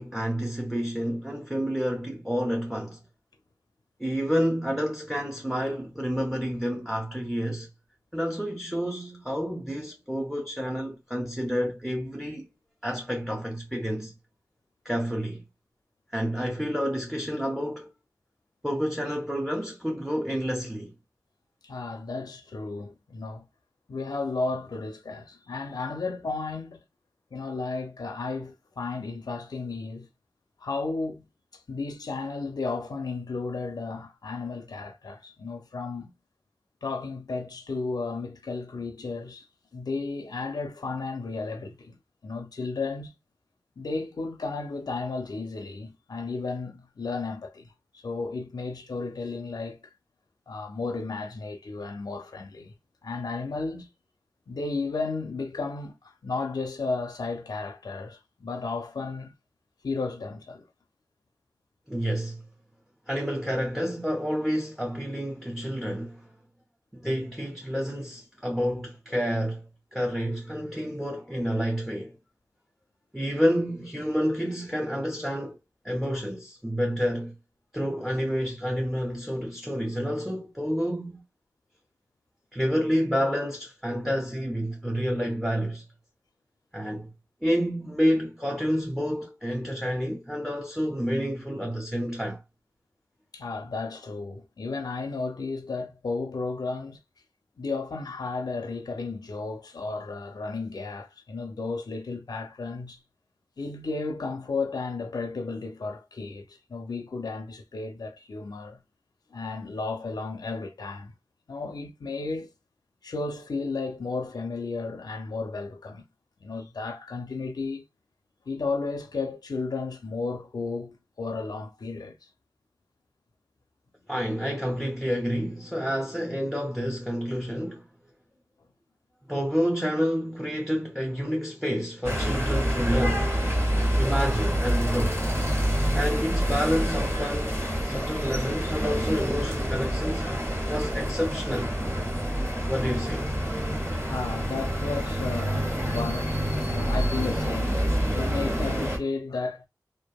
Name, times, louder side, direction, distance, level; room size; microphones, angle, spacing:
voice 1, 0.0-3.0 4.0-7.7 8.1-12.5 12.8-14.1 14.8-15.4 16.1-17.9 18.6-21.0 61.9-62.4 63.1-66.3 66.9-69.7 69.9-72.2 73.1-75.6 75.8-77.3 77.7-81.2 82.5-85.9 86.7-87.1 87.4-92.4 124.1-127.8 129.3-133.3 133.9-135.2 135.9-140.3 140.7-141.7 142.7-143.3, equal, 5° right, 0.5 m, -29 dB
voice 2, 21.6-23.4 23.9-26.8 27.3-30.1 30.6-31.3 31.5-36.1 36.8-39.5 39.7-42.0 42.2-43.2 43.8-49.9 50.5-52.7 53.0-53.9 54.5-59.3 59.8-60.6 93.3-97.0 97.6-103.0 103.6-108.8 109.3-111.1 111.5-112.5 113.0-116.0 116.4-117.8 118.5-122.3 144.1-149.6, left 3 dB, 65° left, 0.4 m, -33 dB
City Skyline Close Perspective Distant Voices Traffic, 132.0-149.0, equal, 35° right, 1.5 m, -27 dB
2.7 x 2.3 x 2.2 m
cardioid pair, 40°, 7 cm